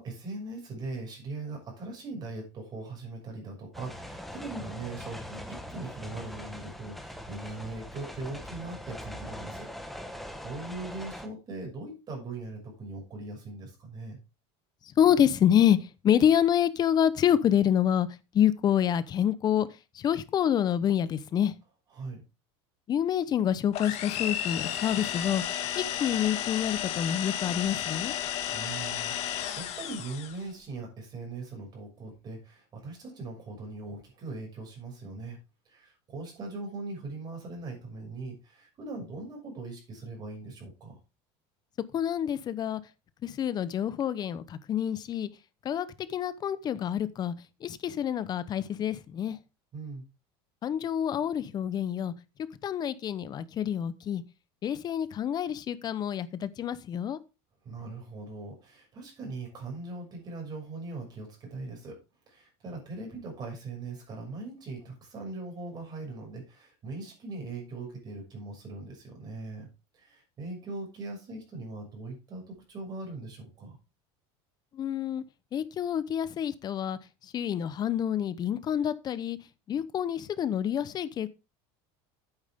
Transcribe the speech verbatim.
エスエヌエス で知り合いが新しいダイエット法を始めたりだとか、テレビのニュースを一気に広まるのを見ると、自分の影響って大きいなって感じるんですよ。こういう現象ってどういった分野で特に起こりやすいんですかね。そうですね。メディアの影響が強く出るのは流行や健康、消費行動の分野ですね。はい。有名人が紹介した商品やサービスが一気に人気になることもよくありますよ。うーん。やっぱり有名人や エスエヌエス の投稿って私たちの行動に大きく影響しますよね。こうした情報に振り回されないために、普段どんなことを意識すればいいんでしょうか？そこなんですが、複数の情報源を確認し、科学的な根拠があるか意識するのが大切ですね。うん。感情を煽る表現や極端な意見には距離を置き、冷静に考える習慣も役立ちますよ。なるほど。確かに感情的な情報には気をつけたいです。ただテレビとか エスエヌエス から毎日たくさん情報が入るので、無意識に影響を受けている気もするんですよね。影響を受けやすい人にはどういった特徴があるんでしょうか？うーん、影響を受けやすい人は周囲の反応に敏感だったり、流行にすぐ乗りやすい傾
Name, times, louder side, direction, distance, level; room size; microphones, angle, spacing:
voice 1, 0.0-9.7 10.0-14.2 21.9-22.2 28.5-35.4 35.7-41.0 49.7-50.0 57.6-62.0 62.3-69.7 69.9-73.8, right 3 dB, 30° right, 6.3 m, -40 dB
sound 1, 3.7-11.3, equal, ahead, 1.3 m, -42 dB
voice 2, 15.0-15.8 16.0-18.1 18.3-19.7 19.9-21.5 22.9-25.4 25.7-28.1 41.9-42.8 43.2-45.3 45.6-47.3 47.6-49.4 50.6-52.1 52.6-54.2 54.6-57.2 74.7-75.2 75.5-79.4 79.7-81.3, left 9 dB, 30° left, 0.8 m, -27 dB
sound 2, 23.7-30.4, left 11 dB, 50° left, 1.9 m, -33 dB
10.5 x 9.0 x 3.6 m
cardioid pair, 145°, 14 cm